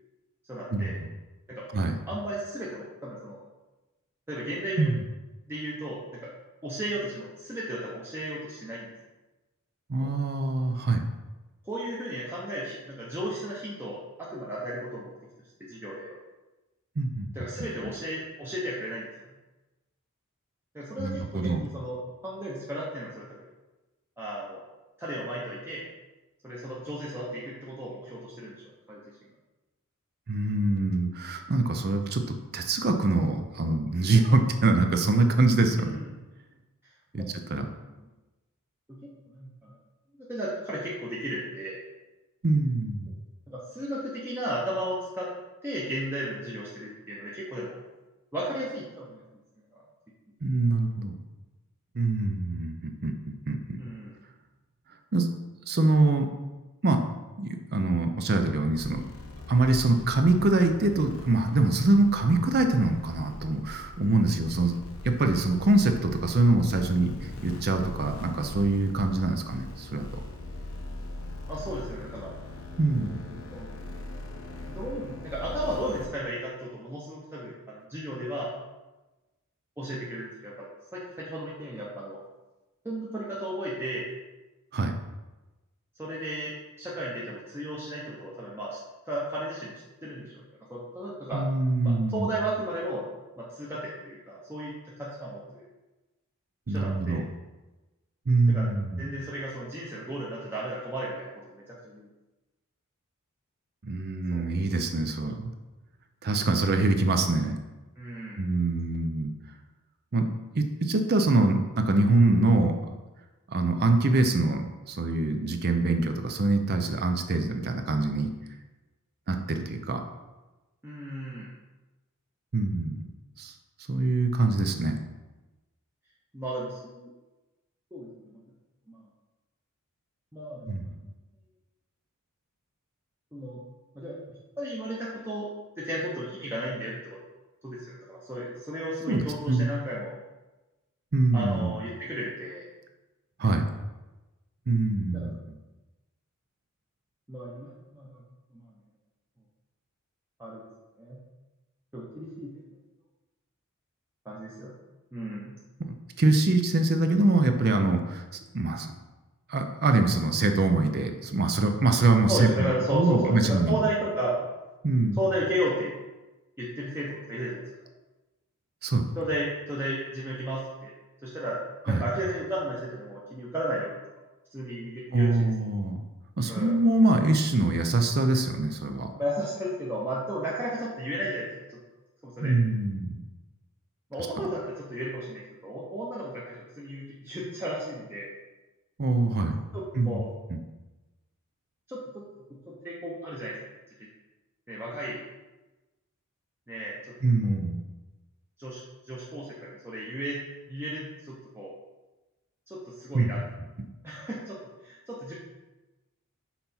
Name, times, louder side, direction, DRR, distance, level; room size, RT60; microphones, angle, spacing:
voice 1, 0.4-1.0 1.5-1.6 2.1-3.4 4.3-5.0 5.5-6.3 6.6-8.9 10.0-10.1 11.7-15.1 15.6-16.1 17.3-19.1 20.7-23.5 24.2-24.6 25.0-25.8 26.4-28.6 28.9-29.2 35.8-36.1 36.8-37.3 38.9-39.0 39.3-39.8 40.3-41.8 43.5-45.3 45.6-47.8 48.3-49.2 49.6-49.7 53.8-54.1 71.5-72.3 73.3-73.7 74.7-78.5 79.8-80.7 80.9-82.2 82.8-84.1 86.0-88.8 89.0-89.7 90.0-90.4 90.7-91.5 91.8-93.0 93.4-94.7 95.0-95.7 96.7-97.2 98.5-98.7 99.0-102.1 104.3-104.5 108.0-108.4 120.8-121.5 126.3-127.1 127.9-128.4 128.9-129.1 130.3-130.7 133.3-133.6 133.9-134.1 134.6-135.5 135.8-137.2 137.6-140.1 141.3-142.7 145.1-145.4 147.3-148.2 148.5-148.8 150.4-150.7 151.0-151.2 151.9-152.6 154.2-154.7 155.1-155.5 162.3-164.4 165.2-165.9 166.6-167.6 169.1-170.9 171.2-171.6 171.9-173.9 174.5-175.5 176.5-176.8 179.2-181.5 182.2-182.5 184.1-188.3 189.7-190.3 191.9-192.2 192.7-193.6 194.7-195.2 196.7-197.1 197.4-197.6 198.6-198.8 199.0-200.4 200.7-201.8 202.7-203.4 204.0-205.3, right 1 dB, 10° right, -6 dB, 0.8 m, -34 dB
voice 2, 9.9-11.0 17.0-17.3 21.0-21.6 30.3-36.0 37.1-37.7 42.4-43.1 50.4-51.2 51.9-53.8 55.1-55.3 55.7-56.3 56.8-57.0 57.4-59.0 59.5-64.8 65.0-67.1 67.4-70.2 72.8-73.2 84.7-85.0 91.3-92.3 96.7-97.2 98.3-99.1 103.8-105.5 106.2-107.6 108.4-109.3 110.1-110.3 110.5-112.9 113.5-118.3 119.3-120.0 122.5-123.0 123.4-123.5 123.9-125.0 130.7-130.8 139.1-139.7 141.1-141.7 143.4-143.7 144.7-145.3 156.2-158.2 158.5-158.9 159.5-163.8 164.8-165.2 168.8-169.1 171.9-172.0 175.1-176.0 176.4-179.1 182.4-183.2 189.0-189.6 190.0-190.2 197.2-197.8 203.1-203.3, right 2 dB, 45° right, 6 dB, 0.6 m, -24 dB
sound 1, 58.8-76.1, left 2 dB, 70° left, 0.8 m, -41 dB
5.8 x 4.1 x 4.3 m, 1.1 s
head